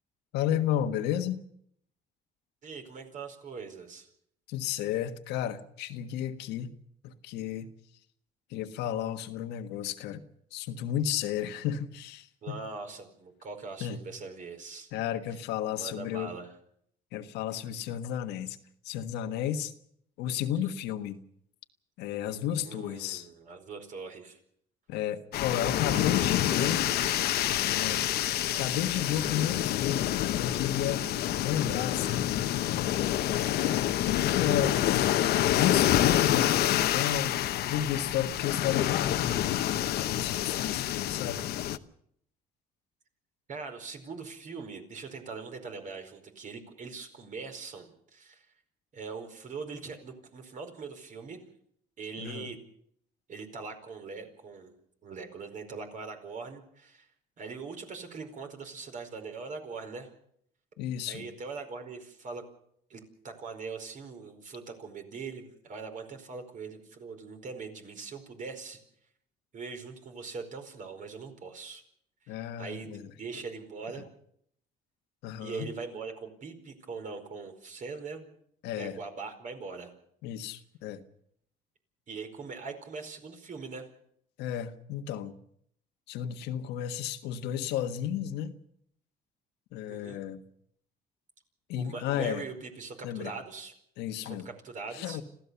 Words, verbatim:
Fala, irmão, beleza? E aí, como é que estão as coisas? Tudo certo, cara. Te liguei aqui porque queria falar sobre um negócio, cara. Assunto muito sério. Nossa, qual que é o assunto dessa vez? Cara, eu quero falar Manda sobre o, bala. quero falar sobre o Senhor dos Anéis. Senhor dos Anéis, o segundo filme, é, As Duas Torres. Hum, as duas torres. Ó, eu acabei de ver, acabei de ver o primeiro filme, cara. Eu queria lembrar, assim, o que que é isso mesmo, a questão, tudo da história, porque a história é muito doida nesse, nesse filme, sabe? Cara, o segundo filme, deixa eu tentar, vamos tentar lembrar junto aqui. Ele- eles começam. É, o Frodo, ele tinha- no, no final do primeiro filme, Aham. ele, ele tá lá com, o Le, com o Legolas, né? Ele tá lá com o Aragorn. Aí ele- a última pessoa que ele encontra da Sociedade do Anel é o Aragorn, né? Isso. Aí até o Aragorn ele fala, ele tá com o anel assim, o Frodo tá com medo dele. Aí o Aragorn até fala com ele, Frodo, não tenha medo de mim. Se eu pudesse, eu ia junto com você até o final, mas eu não posso. Ah, Aí ele verdade. deixa ele embora, e aí ele vai Aham. embora com o Pipe, com não, com o Sam, né? Pega o É, abarca e vai embora. isso. É. E aí, come, aí começa o segundo filme, né? É, então. O segundo filme começa os dois sozinhos, né? Uhum. E, O, Ma- o ah, Merry e o é. Pipe são Lembrei. capturados, É isso foram mesmo. capturados.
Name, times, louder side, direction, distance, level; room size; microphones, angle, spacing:
voice 1, 0.3-1.4 4.5-6.7 7.0-7.7 8.5-10.2 10.5-12.6 13.8-14.0 14.9-16.3 17.1-18.6 18.8-19.7 20.2-21.2 22.0-23.3 24.9-26.8 27.6-28.1 28.6-31.1 31.4-32.4 32.7-33.2 34.0-41.5 52.2-52.5 60.8-61.3 72.3-73.1 75.2-75.7 78.6-79.0 80.2-81.0 84.4-85.3 86.1-88.5 89.7-90.4 91.7-92.4 93.0-93.3 94.0-94.5 94.9-95.2, left 10 dB, 90° left, 1.5 m, -33 dB
voice 2, 2.6-4.1 12.4-14.9 15.7-16.6 22.6-24.4 25.9-27.2 28.5-28.7 43.5-48.4 48.9-51.4 52.0-52.6 53.3-54.7 55.0-57.1 57.4-60.1 61.1-62.4 62.9-68.8 69.5-71.8 72.3-74.0 75.4-78.2 78.8-79.9 82.1-83.9 89.9-90.2 91.7-93.7 94.2-95.2, right 4 dB, 50° right, 4.8 m, -41 dB
sound 1, 25.3-41.8, left 12 dB, 70° left, 1.0 m, -27 dB
26.5 x 15.5 x 7.0 m
cardioid pair, 110°, 17 cm